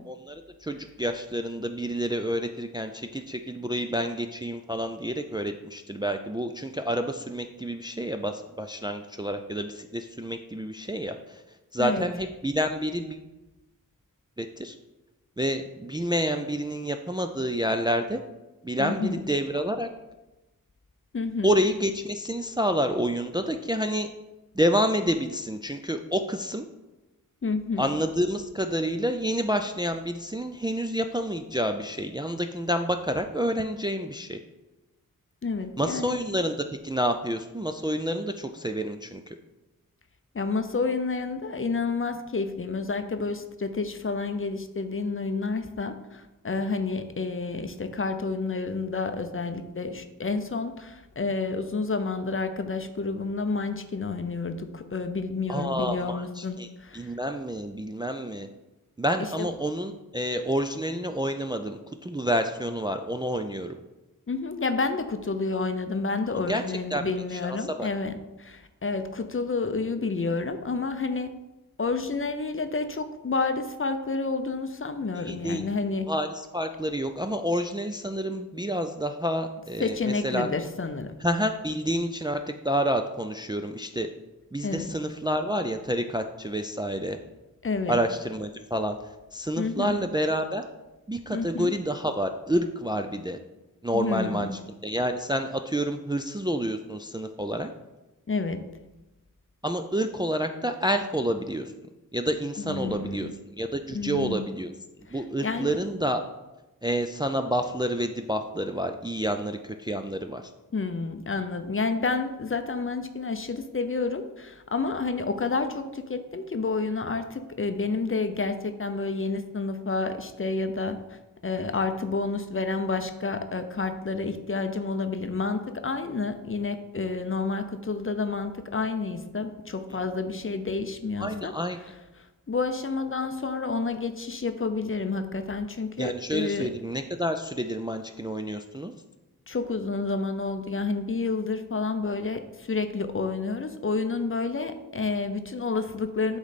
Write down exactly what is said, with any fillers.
Onları da çocuk yaşlarında birileri öğretirken çekil çekil burayı ben geçeyim falan diyerek öğretmiştir belki. Bu çünkü araba sürmek gibi bir şey ya bas- başlangıç olarak ya da bisiklet sürmek gibi bir şey ya. Zaten Evet. hep bilen biri bir öğretir ve bilmeyen birinin yapamadığı yerlerde Hı bilen hı. biri devralarak Hı hı. orayı geçmesini sağlar oyunda da ki hani devam edebilsin. Çünkü o kısım Hı hı. anladığımız kadarıyla yeni başlayan birisinin henüz yapamayacağı bir şey. Yandakinden bakarak öğreneceğim bir şey. Evet Masa yani. oyunlarında peki ne yapıyorsun? Masa oyunlarını da çok severim çünkü. Ya masa oyunlarında inanılmaz keyifliyim. Özellikle böyle strateji falan geliştirdiğin oyunlarsa e, hani e, işte kart oyunlarında özellikle şu- en son e, uzun zamandır arkadaş grubumla Munchkin oynuyorduk. E, bilmiyorum Aa, biliyor musun? Munchkin bilmem mi bilmem mi. Ben İşte ama onun e, orijinalini oynamadım. Kutulu versiyonu var. Onu oynuyorum. hı hı. Ya ben de kutuluyu oynadım. Ben de orijinalini Gerçekten mi? bilmiyorum. Şansa bak. Evet. Evet, kutuluyu biliyorum ama hani orijinaliyle de çok bariz farkları olduğunu sanmıyorum Değil yani. değil. Hani Bariz farkları yok ama orijinali sanırım biraz daha e, seçeneklidir mesela sanırım. haha, bildiğin için artık daha rahat konuşuyorum. İşte bizde Evet. sınıflar var ya tarikatçı vesaire, Evet. araştırmacı falan. Hı hı. Sınıflarla beraber bir Hı hı. kategori daha var. Irk var bir de normal Hmm. Munchkin'de. Yani sen atıyorum hırsız oluyorsun sınıf olarak Evet. ama ırk olarak da elf olabiliyorsun ya da insan Hmm. olabiliyorsun ya da cüce Hmm. olabiliyorsun. Bu Yani ırkların da e, sana buff'ları ve debuff'ları var. İyi yanları, kötü yanları var. hmm, anladım. Yani ben zaten Munchkin'i aşırı seviyorum. Ama hani o kadar çok tükettim ki bu oyunu artık e, benim de gerçekten böyle yeni sınıfa işte ya da e, artı bonus veren başka e, kartlara ihtiyacım olabilir. Mantık aynı. Yine e, normal kutuluda da mantık aynıysa çok fazla bir şey Aynı değişmiyorsa aynı. bu aşamadan sonra ona geçiş yapabilirim hakikaten. Çünkü Yani şöyle e, söyleyeyim. Ne kadar süredir Munchkin oynuyorsunuz? çok uzun zaman oldu. Yani bir yıldır falan böyle sürekli oynuyoruz. Oyunun böyle e, bütün olasılıklarını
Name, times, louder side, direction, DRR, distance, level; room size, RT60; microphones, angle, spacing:
voice 1, 0.0-11.4 11.7-13.2 14.4-14.8 15.4-18.2 18.6-19.9 21.4-24.1 24.6-26.7 27.8-34.4 35.8-36.6 36.8-39.4 55.5-56.7 56.9-58.5 59.0-63.8 66.5-66.6 66.9-67.0 67.3-67.9 75.1-75.6 76.1-80.5 81.2-84.1 84.5-87.2 87.9-89.0 89.3-90.6 91.1-93.4 93.8-97.7 99.6-101.7 102.1-103.3 103.6-104.7 105.1-106.2 106.8-110.4 131.2-131.8 136.0-138.9, equal, 15° right, 6 dB, 0.3 m, -29 dB
voice 2, 18.8-19.2 21.1-21.5 27.4-27.9 35.4-36.2 40.3-57.2 59.4-59.5 64.3-71.3 71.8-76.1 79.8-81.1 84.6-84.9 87.6-88.0 89.6-89.9 91.3-91.7 93.9-94.5 98.3-98.6 102.6-103.3 103.9-104.5 105.1-105.7 110.7-131.5 132.5-136.7 139.5-146.4, left 4 dB, 40° left, 8 dB, 0.5 m, -29 dB
8.2 x 3.2 x 4.0 m, 1.0 s
wide cardioid pair, 50°, 34 cm